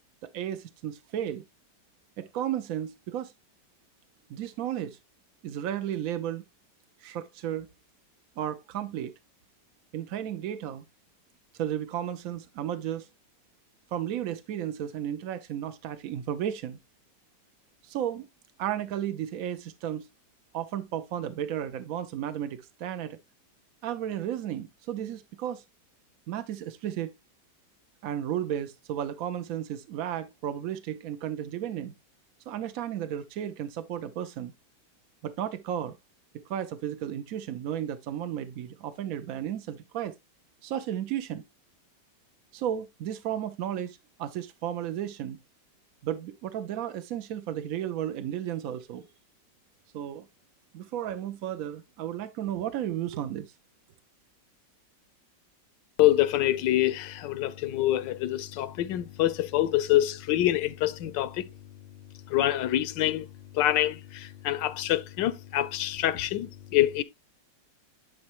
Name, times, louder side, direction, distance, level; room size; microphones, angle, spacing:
voice 1, 0.2-1.4 2.2-3.3 4.3-5.0 5.4-6.4 7.0-7.7 8.4-9.1 9.9-10.8 11.5-13.1 13.9-16.8 17.8-18.3 18.6-20.1 20.5-23.2 23.8-25.6 26.3-27.1 28.0-31.9 32.5-34.5 35.2-36.0 36.5-40.1 40.6-41.4 42.5-45.4 46.0-49.1 49.9-50.3 50.7-53.5, right 10 dB, 70° right, 0.8 m, -33 dB
voice 2, 56.0-61.4 62.3-63.3 63.5-67.0, left 14 dB, 85° left, 1.3 m, -26 dB
10.5 x 4.5 x 3.0 m
omnidirectional pair, 1.9 m